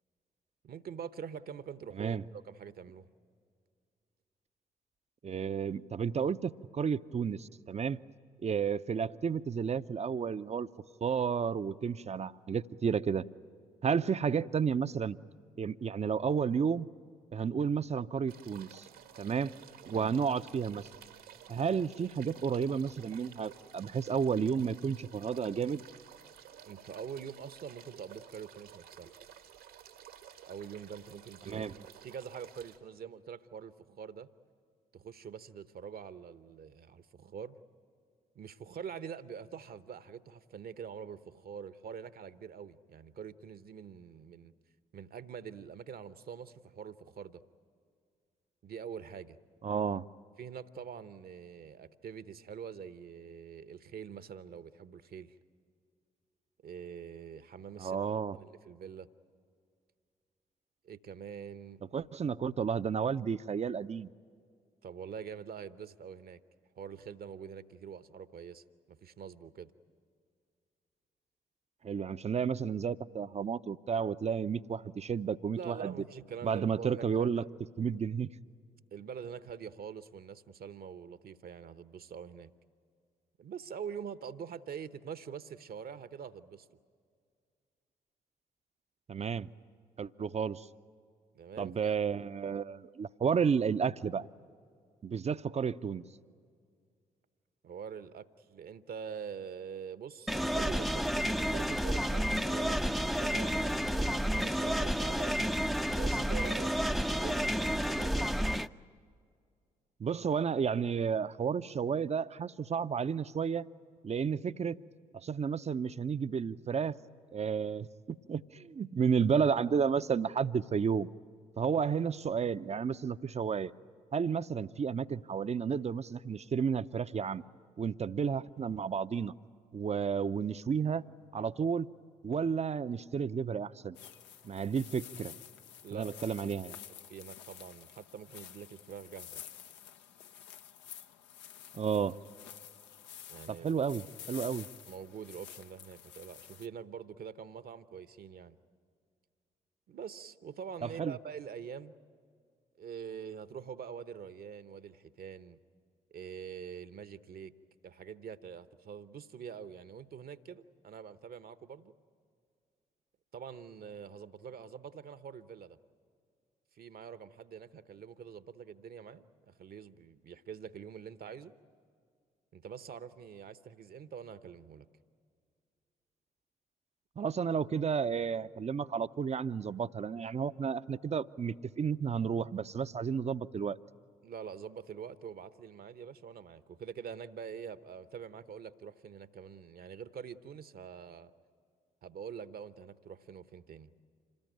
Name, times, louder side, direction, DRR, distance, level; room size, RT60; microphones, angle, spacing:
voice 1, 0.6-3.1 19.8-20.1 26.6-29.1 30.5-31.7 32.0-34.3 34.9-37.6 38.3-44.5 44.9-47.4 48.6-49.4 50.4-55.3 56.6-59.1 60.8-61.8 62.2-62.3 64.8-66.4 66.8-69.7 75.5-77.3 78.9-82.5 83.4-86.7 91.3-92.0 97.6-108.3 135.8-136.4 137.1-139.4 143.3-143.8 144.9-148.6 149.9-151.9 152.8-155.6 156.1-157.5 157.8-161.9 163.3-165.8 166.7-171.5 172.5-174.9 184.2-191.3 192.0-193.9, right 7 dB, 55° right, 14 dB, 1.0 m, -45 dB
voice 2, 5.2-8.0 8.4-10.7 11.0-13.2 13.8-15.2 15.6-16.9 17.3-18.9 19.2-19.5 19.9-20.9 21.5-25.8 31.5-31.8 49.6-50.0 57.8-58.4 61.9-64.1 71.8-76.0 76.4-77.4 77.8-78.3 89.1-89.5 90.0-90.7 91.6-94.3 95.0-96.0 110.0-113.7 114.0-114.8 115.2-116.9 117.3-121.1 121.6-123.7 124.1-127.4 127.8-129.3 129.7-131.0 131.3-131.9 132.2-134.0 134.4-135.3 135.9-136.8 141.7-142.2 143.5-144.7 150.8-151.2 177.2-183.8, right 6 dB, 35° right, 15 dB, 0.7 m, -32 dB
sound 1, 18.3-32.8, right 9 dB, 80° right, 1.6 m, -54 dB
sound 2, 100.3-108.7, equal, ahead, 0.6 m, -30 dB
sound 3, 133.9-146.7, left 9 dB, 70° left, 0.8 m, -50 dB
26.5 x 19.5 x 9.3 m, 2.2 s
hypercardioid pair, 40°, 19 cm